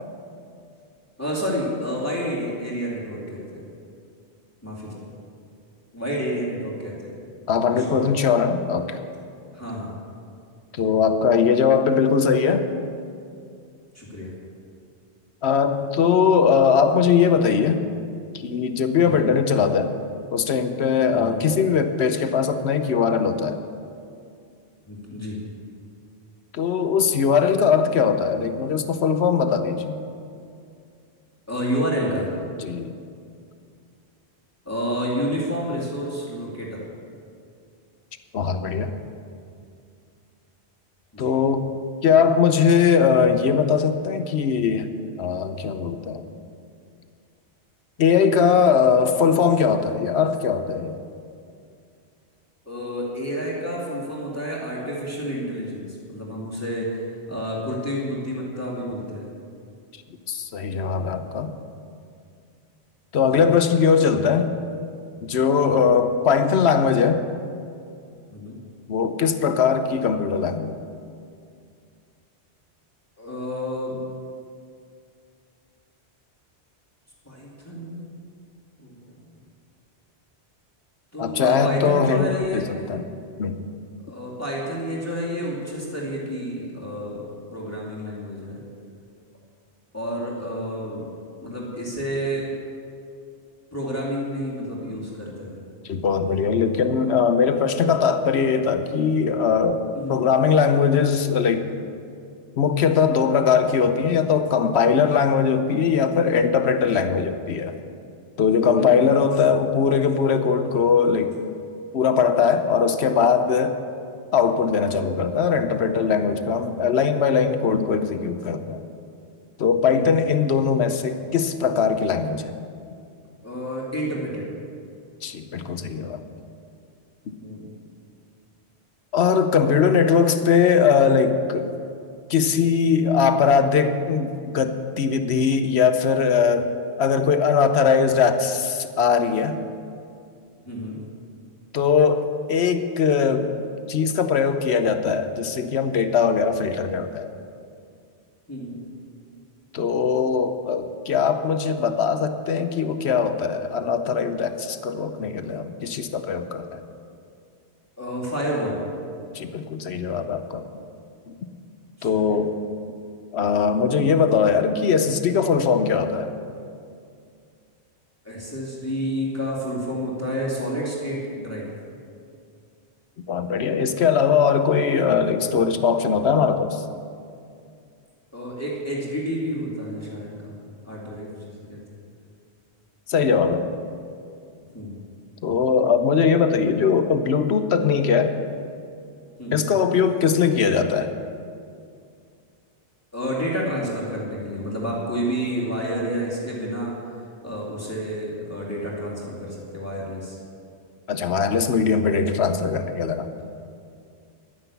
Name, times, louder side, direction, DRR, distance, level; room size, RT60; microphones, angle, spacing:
voice 1, 1.2-3.6 4.6-5.2 5.9-7.2 7.6-8.1 9.5-9.9 13.9-14.3 19.0-19.3 21.1-21.4 24.9-25.4 31.5-32.3 34.7-36.8 41.1-41.3 52.7-59.3 63.3-63.4 65.6-65.8 68.3-68.6 73.2-74.0 77.2-78.0 78.8-79.3 81.1-82.9 84.1-87.2 87.5-88.6 89.9-91.1 91.4-92.5 93.7-95.6 99.9-100.2 108.8-109.0 119.9-120.1 123.4-124.4 127.4-127.7 140.7-141.0 148.5-148.8 158.0-158.8 162.0-162.4 168.2-171.7 178.3-181.8 184.7-185.0 189.4-189.7 193.1-197.0 197.4-200.4, equal, 15° left, -5 dB, 2.4 m, -29 dB
voice 2, 7.5-9.0 10.7-12.7 15.4-17.8 18.3-19.9 20.3-23.6 26.5-30.0 32.6-33.0 38.3-38.9 41.2-41.7 42.0-44.9 45.2-46.2 48.0-51.0 60.3-61.5 63.1-64.5 65.2-67.2 68.9-70.8 81.2-82.6 82.9-83.0 83.4-83.6 95.8-99.8 100.1-101.7 102.6-107.8 108.4-111.3 111.9-113.8 114.3-118.8 119.6-122.5 125.2-126.2 127.3-127.4 129.1-131.7 132.3-136.7 137.0-139.6 141.7-143.5 143.9-147.3 149.7-156.8 159.3-160.6 161.3-161.4 162.0-162.5 163.3-166.3 173.3-176.8 183.1-183.6 185.4-188.3 189.5-191.1 201.1-203.3, left 6 dB, 70° left, 9 dB, 1.0 m, -20 dB
11.5 x 9.7 x 6.9 m, 2.3 s
omnidirectional pair, 1.2 m